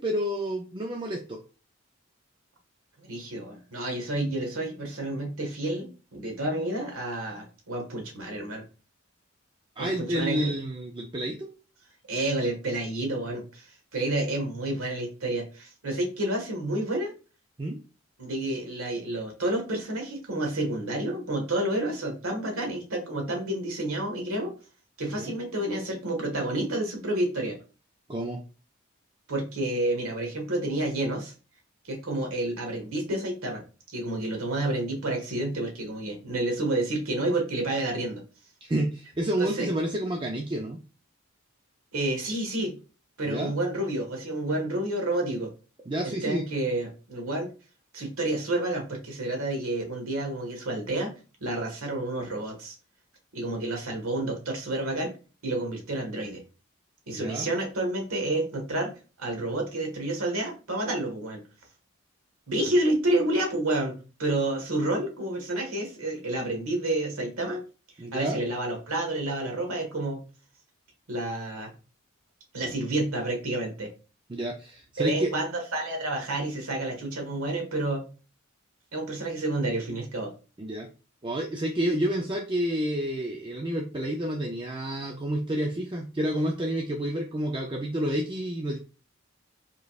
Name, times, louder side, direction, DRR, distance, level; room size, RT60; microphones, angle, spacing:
voice 1, 0.0-1.4 9.8-11.5 17.6-17.8 25.2-25.3 28.1-28.4 38.6-40.8 43.2-43.5 45.9-46.5 57.1-57.5 68.0-68.4 74.3-75.3 80.6-80.9 81.2-88.8, right 1 dB, 25° right, 1 dB, 0.4 m, -29 dB
voice 2, 3.0-8.6 9.8-10.5 12.1-17.1 18.2-24.5 25.0-27.6 29.3-31.3 31.8-33.6 33.9-38.2 39.4-39.7 41.9-42.7 43.2-45.5 46.0-47.5 47.9-51.1 51.4-52.7 53.3-55.1 55.4-56.4 57.1-58.9 59.2-61.4 62.5-67.6 68.1-70.2 71.1-71.7 72.5-73.9 75.0-78.0 78.9-80.3, right 1 dB, 90° right, 2 dB, 1.6 m, -29 dB
5.1 x 3.8 x 2.4 m, 0.34 s
head